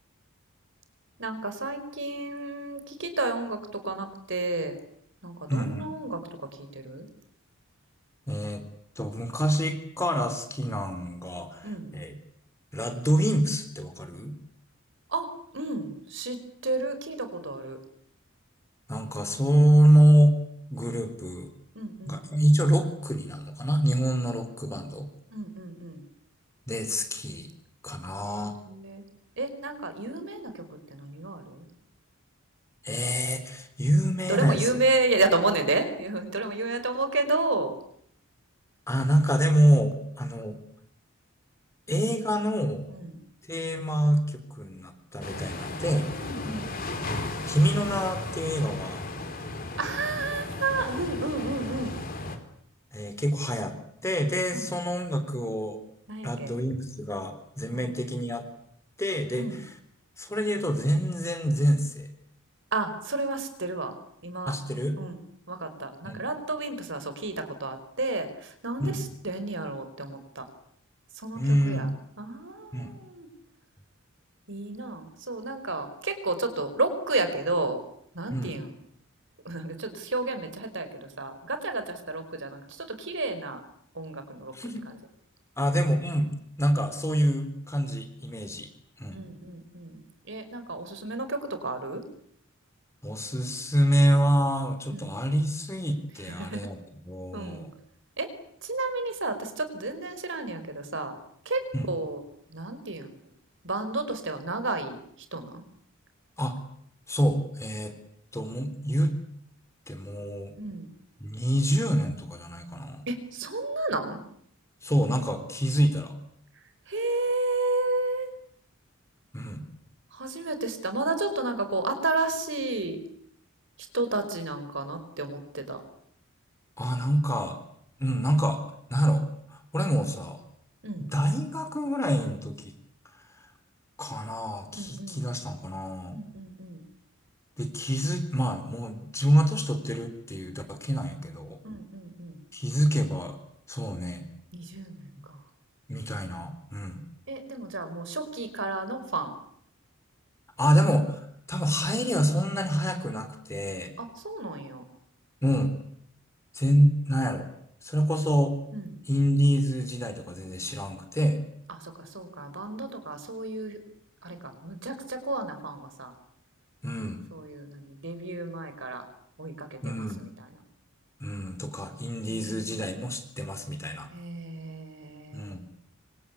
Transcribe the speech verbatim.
なんか最近聴きたい音楽とかなくて、なんかどんなうん。音楽とか聴いてる？えーっと、昔から好きなんが、うん。えーラッドウィンプスってわかる？あ、うん。知ってる。聞いたことある。なんかそのグループうんが、一応ロックになるのかな、日本のロックバンドうん。うんうんで好きかな。うん。へえ。え、なんか有名な曲って何がある？えー、有どれも有名なやつ。名やと思うねんで。どれも有名だと思うけど。あ、なんかでも、あの、映画のうん。テーマ曲になったみたいなんで、うんうん。君の名っていう映画が、ああ、うんうんうんうん。えー結構流行って、で、その音楽をなんやっけ。ラッドウィンプスが全面的にやって、で、うん。それで言うと全然前世。あ、それは知ってるわ。あ、知って今、うる？ん、わかった。なんかラッドウィンプスはそう聞いたことあって、なんで知っうん。てんやろうって思った。そのう曲や。ん。あうん。ー、いいな。そう、なんか結構ちょっとロックやけど、なんていうん、うん。なんかちょっと表現めっちゃ下手やけどさ、ガチャガチャしたロックじゃなくて、ちょっと綺麗な音楽のロックって感じ。あ、でも、うん。なんかそういう感じ、イメージ。ううんうんうん。ん。え、なんかおすすめの曲とかある？おすすめは、ちょっとうん。ありすぎてあれやけうん。ど、え、ちなみにさ、私ちょっと全然知らんねやけどさ、結うん。構、なんていうん、バンドとしては長い人なん？あ、そう。えーっと、もう、言ってもう、うん。にじゅうねんとかじゃないかな。え、そんななん？そう、なんか気づいたら。へえ、うん。初めて知った。まだちょっとなんかこう、新しい人たちなんかなって思ってた。あ、なんか、うん、なんか、なんやろ。俺もさ、うん。大学ぐらいの時かな、うんうん。聞き出したんかな。うんうんで、気づ、まあ、もう自分が年取ってるっていうだけなんやけど、うん。うんうんうん。気づけば、そうね、にじゅうねんか。みたいな。うん。え、でもじゃあもう初期からのファン？あ、でも、多分入りはそんなに早くなくあ、て、そうなんや。うん。全、なんやろ。それこそ、うん。インディーズ時代とか全然知らんくて、あ、そっかそうか。バンドとかそういう、あれか、むちゃくちゃコアなファンはさ、うん。そういう何、デビュー前から追いかけてますみうん。たいな。うん。とか、インディーズ時代も知ってますみたいな。へえ。うん。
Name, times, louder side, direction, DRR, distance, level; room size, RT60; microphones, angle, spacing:
voice 1, 1.2-4.7 5.2-7.1 11.6-11.9 15.1-15.3 15.5-16.4 16.6-17.8 21.7-22.2 24.6-25.0 25.3-26.0 28.3-29.0 29.4-30.6 30.9-31.7 34.3-37.7 42.9-43.2 46.2-46.7 49.8-52.0 54.5-54.7 56.1-56.5 57.7-57.9 59.3-59.6 62.7-63.9 64.2-64.5 65.0-65.2 65.5-70.5 71.1-71.9 72.2-73.3 74.5-77.8 78.1-78.7 79.4-83.6 83.9-84.5 84.8-85.0 89.1-90.0 90.3-92.0 94.9-95.2 96.2-96.7 97.3-97.6 98.2-98.3 98.6-101.2 101.4-102.2 102.5-103.1 103.6-105.0 105.3-105.6 110.6-110.9 113.1-114.2 116.9-118.3 120.1-123.0 123.9-125.8 130.8-131.1 134.7-135.3 136.1-136.8 141.6-142.4 144.5-145.4 147.3-149.3 154.0-154.8 158.7-158.9 161.7-163.8 164.2-166.1 167.3-169.0 169.4-170.5 172.3-172.9 174.1-175.6, right 2 dB, 60° right, 9 dB, 4.9 m, -31 dB
voice 2, 5.5-5.9 8.3-8.6 9.0-12.2 12.7-14.3 18.9-20.4 20.7-21.5 22.1-25.1 26.7-27.5 27.8-28.6 32.8-34.6 38.9-40.6 41.9-42.9 43.5-46.1 46.4-46.7 47.4-49.0 52.9-53.8 54.0-55.8 56.2-58.5 59.0-59.5 60.2-62.1 64.5-65.0 66.1-66.2 68.8-69.0 71.3-71.9 72.7-72.9 78.3-78.6 84.5-84.8 85.6-86.3 86.6-88.7 89.0-89.2 93.0-96.8 97.1-97.7 101.7-101.9 106.4-106.6 107.1-107.9 108.3-109.1 109.9-110.5 111.2-113.1 114.8-116.1 119.3-119.6 126.8-127.6 128.0-128.6 128.9-129.2 129.5-130.4 131.1-132.7 134.0-136.2 137.6-141.6 142.5-143.4 143.7-144.3 145.9-147.0 150.6-151.2 151.5-153.9 155.4-155.7 156.5-157.5 157.8-158.6 159.1-161.4 166.8-167.2 169.8-170.2 171.2-174.1 175.3-175.6, equal, 15° left, 9 dB, 3.6 m, -26 dB
sound 1, 45.2-52.4, left 2 dB, 45° left, 4.2 m, -35 dB
26.5 x 26.0 x 8.5 m, 0.68 s
head